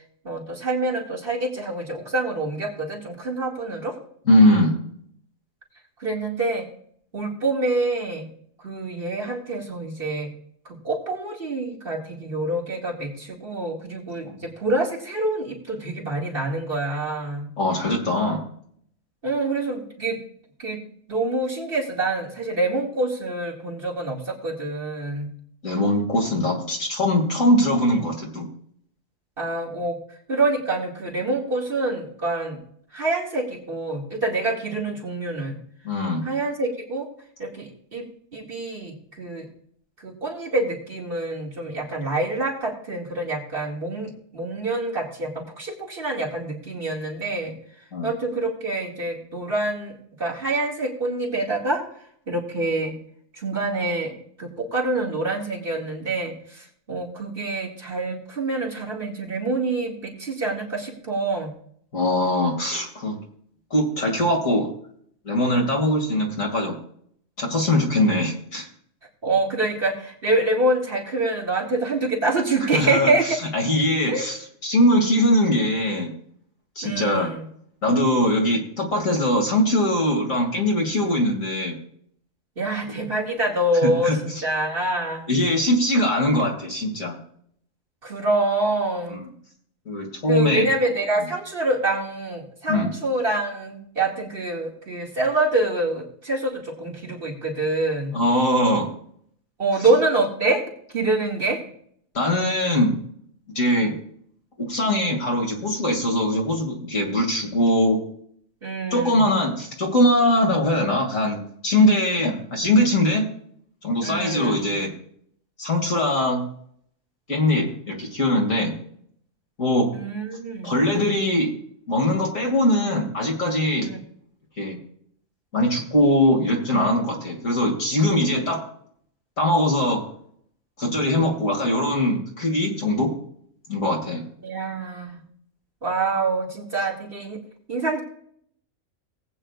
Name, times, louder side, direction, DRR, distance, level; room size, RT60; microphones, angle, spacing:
voice 1, 0.2-4.0 6.0-6.7 7.1-8.3 8.6-10.3 10.6-17.5 19.2-20.2 20.6-20.8 21.1-25.3 29.4-30.0 30.3-32.6 32.9-35.6 36.2-37.1 37.4-39.5 40.0-47.5 48.0-51.8 52.3-53.0 53.3-61.5 69.2-73.3 74.1-74.3 76.8-77.4 82.6-85.3 88.0-89.2 90.3-98.2 99.6-100.6 100.9-101.7 108.6-109.3 114.0-114.7 119.9-120.7 123.9-124.0 134.4-135.2 135.8-137.4 137.7-138.0, right 2 dB, 45° right, -4 dB, 2.6 m, -26 dB
voice 2, 4.3-4.7 17.6-18.4 25.6-28.5 35.8-36.2 47.9-48.1 61.9-63.2 63.7-64.7 65.2-66.8 67.4-68.7 72.7-73.1 73.5-76.1 76.8-77.3 77.8-81.8 83.8-84.2 85.3-87.2 89.1-89.2 89.9-90.6 92.7-92.9 98.1-98.9 102.1-102.9 103.5-103.9 104.6-108.0 108.9-113.3 113.8-114.9 115.6-116.4 117.3-118.7 119.6-119.9 120.6-121.5 121.9-123.9 124.6-124.8 125.5-128.6 129.4-130.0 130.8-133.1 133.7-134.2, left 1 dB, 75° left, 1 dB, 3.0 m, -21 dB
18.5 x 9.0 x 2.5 m, 0.64 s
omnidirectional pair, 1.4 m